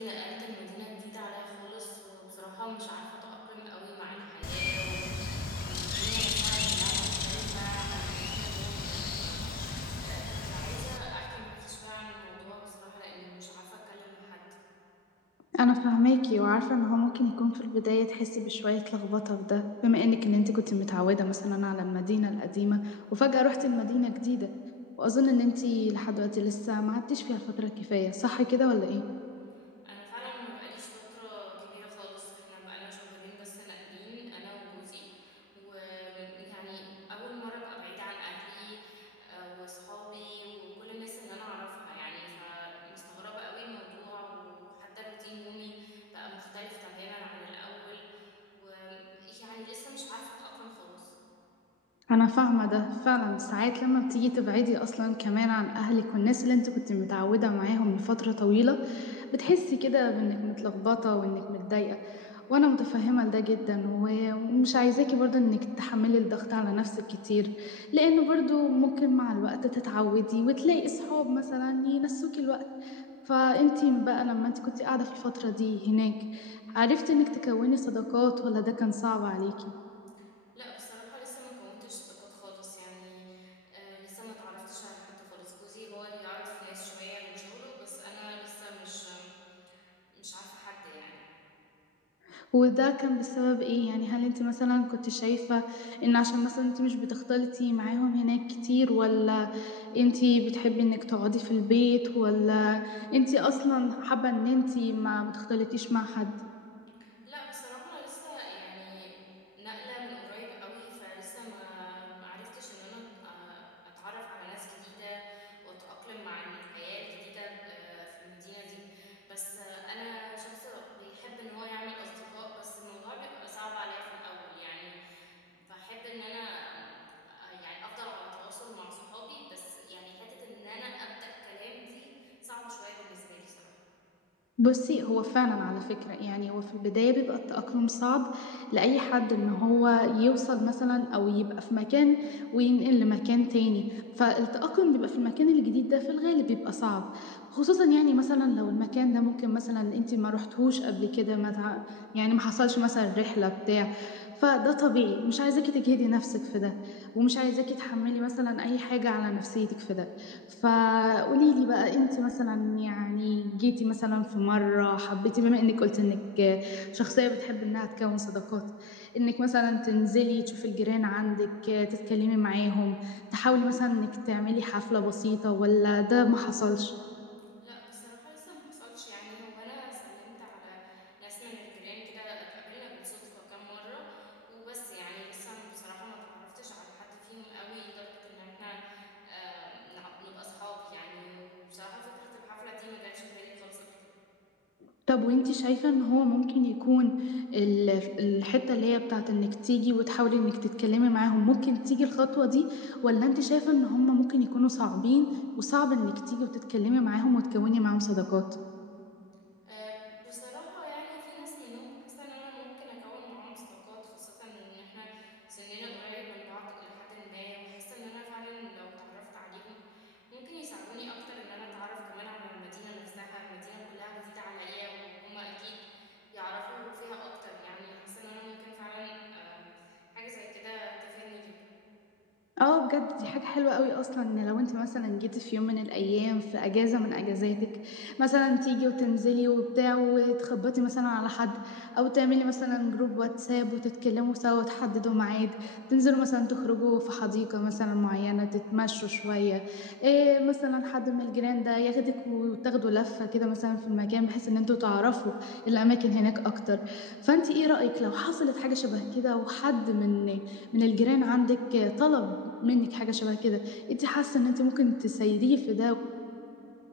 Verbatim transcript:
نقلت لمدينة جديدة عليّا خالص، وبصراحة مش عارفة أتأقلم أوي مع الحياة، والدنيا نفسها كلّها مختلفة عن هنا وهناك، ف آآ كنت عايزة أحكي معاكِ شوية عن الموضوع بصراحة، لإني مش عارفة أتكلّم مع حد. أنا فاهماكِ، وعارفة إن هو ممكن يكون في البداية تحسّي بشوية لخبطة في ده، بما إنِّك إن أنتِ كنتِ متعوّدة مثلًا على المدينة القديمة، وفجأة رُحتِ لمدينة جديدة، وأظن إن أنتِ لحد دلوقتي لسه ما قعدتيش فيها الفترة الكفاية، صح كده والّا إيه؟ أنا فعلًا ما بقاليش فترة كبيرة خالص، إحنا بقى لنا شهرين بس ناقلين أنا وجوزي، وآمم يعني أول مرّة أبقى بعيدة عن أهلي آآ وصحابي وكل الناس اللي أنا أعرفها يعني، فمستغربة أوي الموضوع، وحتى روتين يومي بقى مختلف تمامًا عن الأول، ويعني لسه مش عارفة أتأقلم خالص. أنا فاهمة ده، فعلًا ساعات لمّا بتيجي تبعدي أصلًا كمان عن أهلِك والناس اللي أنتِ كنتِ متعوّدة معاهم لفترة طويلة، بتحسّي كده بإنِّك متلخبطة وإنِّك متضايقة. وأنا متفهمة لده جدًا، و ومش عايزاكِ برضه إنِّك تحمّلي الضغط على نفسِك كتير، لإنه برضه ممكن مع الوقت تتعودي وتلاقي صحاب مثلًا ينسّوكِ الوقت، فأنتِ بقى لمّا أنتِ كنتِ قاعدة في الفترة دي هناك، عرفتِ إنِّك تكوّني صداقات والّا ده كان صعب عليكِ؟ لأ، بصراحة لسه ما كوّنتش صداقات خالص، يعني آآ لسه ما اتعرّفتش على حد خالص، جوزي هو اللي يعرف ناس شوية من شغله، بس أنا لسه مش مش عارفة حد يعني. وده كان بسبب إيه؟ يعني هل أنتِ مثلًا كنتِ شايفة إن عشان مثلًا أنتِ مش بتختلطي معاهم هناك كتير، والّا أنتِ بتحبي إنِّك تقعدي في البيت، والّا أنتِ أصلًا حابة إن أنتِ ما ما تختلطيش مع حد؟ لأ، بصراحة أنا لسه يعني ناقلة من قريب أوي، فلسه ما ما عرفتش إن أنا آآ أتعرّف على ناس جديدة وأتأقلم مع الحياة الجديدة آآ في المدينة دي، بس آه، أنا شخص بيحب إن هو يعمل أصدقاء، بس الموضوع بيبقى صعب عليّا في الأول، يعني باحب إن أنا آمم آآ يعني أفضل على تواصل مع صحابي، بس يعني حتّة إن أنا أبدأ كلام دي صعبة شوية بالنسبة لي صراحة. بُصّي، هو فعلًا على فكرة، يعني هو في البداية بيبقى التأقلم صعب لأي حد إن هو يوصل مثلًا أو يبقى في مكان وينقل لمكان تاني، فالتأقلم بيبقى في المكان الجديد ده في الغالب بيبقى صعب، خصوصًا يعني مثلًا لو المكان ده ممكن مثلًا أنتِ ما رُحتيهوش قبل كده، ما تع يعني ما حصلش مثلًا رحلة بتاع، فده طبيعي، مش عايزاكِ تجهدي نفسِك في ده، ومش عايزاكِ تحمّلي مثلًا أي حاجة على نفسيتِك في ده. فقولي لي بقى أنتِ مثلًا يعني جيتِ مثلًا في مرّة حبيتِ بما إنِّك قُلتِ إنِّك شخصية بتحب إنها تكوّن صداقات، إنِّك مثلًا تنزلي تشوفي الجيران عندِك، تتكلّمي معاهم، تحاولي مثلًا إنِّك تعملي حفلة بسيطة والّا ده ما حصلش؟ لأ، بصراحة لسه ما حصلش يعني، هو أنا سلِّمت على ناس من الجيران كده اتقابلنا بالصدفة كام مرّة، وبس يعني لسه م بصراحة ما اتعرّفتش على حد فيهم أوي لدرجة إن إحنا آمم نع نبقى صحاب يعني، وبصراحة فكرة الحفلة دي ما جاتش في بالي خالص قبل كده. طب وأنتِ شايفة إن هو ممكن يكون ال ف الحتّة اللي هي بتاعة إنِّك تيجي وتحاولي إنِّك تتكلّمي معاهم ممكن تيجي الخطوة دي، والّا أنتِ شايفة إن هُم ممكن يكونوا صعبين وصعب إنِّك تيجي وتتكلّمي معاهم وتكوّني معاهم صداقات؟ آآ بصراحة يعني في ناس منهم حاسة إن أنا ممكن أكوّن معاهم صداقات، خاصةً إن إحنا سِنِّنا قريب من بعض إلى حدٍ ما، وحاسة إن أنا فعلًا لو اتعرّفت عليهم ممكن يساعدوني أكتر إن أنا أتعرّف كمان على المدينة نفسها، المدينة كلّها جديدة عليّا وهُم أكيد يعرفوا فيها أكتر يعني، حاسة إن أنا ممكن فعلًا آمم حاجة زي كده تفيدني جدًا. آه بجد دي حاجة حلوة أوي أصلًا، إن لو أنتِ مثلًا جيتِ في يوم من الأيام في أجازة من أجازاتِك، مثلًا تيجي وتنزلي وبتاع وتخبّطي مثلًا على حد، أو تعملي مثلًا جروب واتساب وتتكلموا سوا وتحددوا ميعاد، تنزلوا مثلًا تخرجوا في حديقة مثلًا معيّنة، تتمشوا شوية، آآ مثلًا حد من الجيران ده ياخدِك وتاخدوا لفة كده مثلًا في المكان، بحيث إن أنتم تعرفوا الأماكن هناك أكتر. فأنتِ إيه رأيِك لو حصلت حاجة شبه كده وحد من من الجيران عندِك طلب منِّك حاجة شبه كده، أنتِ حاسة إن أنتِ ممكن تسايريه في ده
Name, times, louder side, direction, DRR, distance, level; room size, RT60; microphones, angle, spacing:
voice 1, 0.0-14.4 29.4-51.1 80.2-80.3 80.5-91.2 107.0-113.6 114.0-127.0 127.2-133.8 177.6-194.1 209.7-231.5, left 1 dB, 20° left, -3 dB, 3.1 m, -46 dB
Bird, 4.4-11.0, left 4 dB, 50° left, 0.8 m, -33 dB
voice 2, 15.5-24.5 25.0-29.0 52.1-79.5 92.3-106.3 134.6-176.9 195.1-205.3 205.6-208.4 232.6-237.6 237.8-266.0, left 4 dB, 80° left, 10 dB, 0.4 m, -27 dB
13.0 x 12.0 x 6.4 m, 3.0 s
head